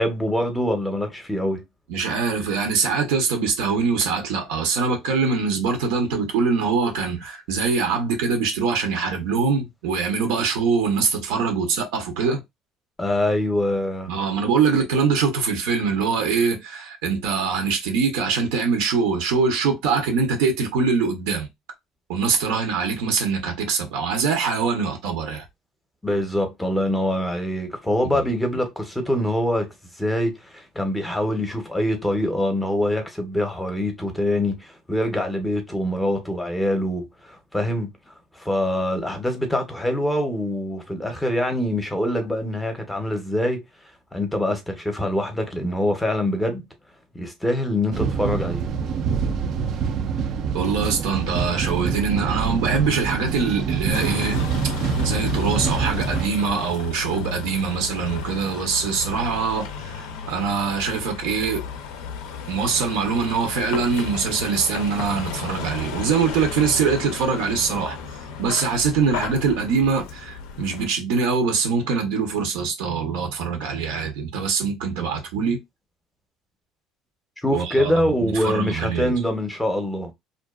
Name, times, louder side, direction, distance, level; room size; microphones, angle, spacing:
voice 1, 0.0-1.6 13.0-14.1 26.0-29.7 30.0-43.6 44.1-46.6 47.1-48.6 77.4-80.1, left 1 dB, 10° left, 0.7 m, -24 dB
voice 2, 1.9-12.4 14.1-21.5 22.1-25.4 28.1-28.2 50.5-61.6 62.5-68.0 68.4-75.6 77.5-79.1, right 5 dB, 90° right, 0.8 m, -23 dB
sound 1, 47.9-56.3, right 6 dB, 50° right, 0.3 m, -25 dB
Vehicle, 53.9-70.9, left 5 dB, 90° left, 0.4 m, -33 dB
2.5 x 2.3 x 2.3 m
cardioid pair, 125°, 0 cm